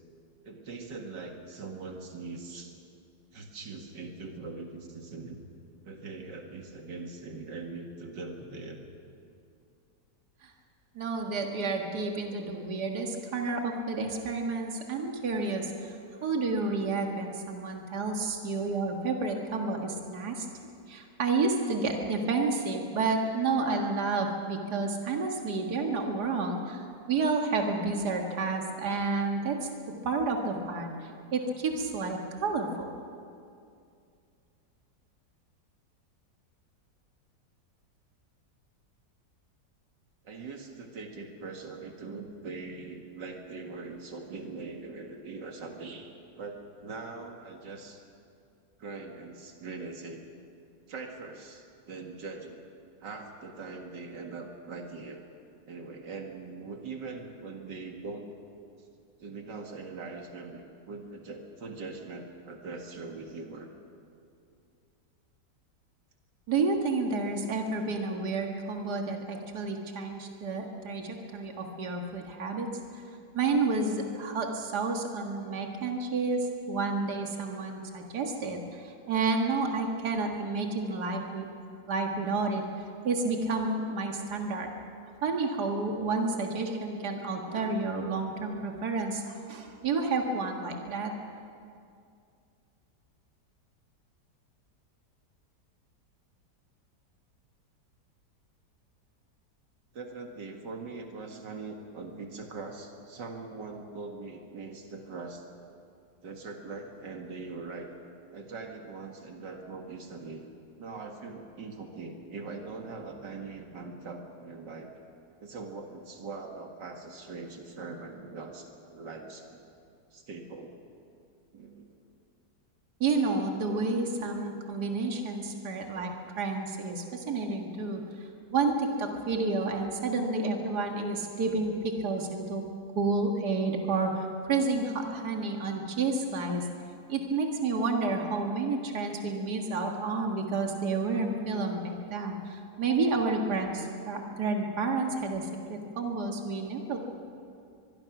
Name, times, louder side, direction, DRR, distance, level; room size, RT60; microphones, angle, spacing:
voice 1, 0.4-2.7 3.3-5.4 5.8-8.9 40.2-48.0 48.8-50.2 50.9-52.6 53.0-55.2 55.7-58.3 58.8-58.9 59.2-63.7 99.9-105.4 106.2-107.9 108.3-110.5 110.8-115.0 115.4-119.6 120.1-120.8 121.5-121.9, right 3 dB, 85° right, 3 dB, 2.4 m, -42 dB
voice 2, 11.0-20.5 20.9-29.7 30.0-32.9 66.5-72.7 73.3-81.5 81.9-82.6 83.0-84.7 85.2-91.1 123.0-128.0 128.5-132.6 133.0-136.7 137.1-147.0, right 3 dB, 70° right, 2 dB, 2.3 m, -30 dB
24.0 x 22.5 x 6.1 m, 2.4 s
omnidirectional pair, 1.8 m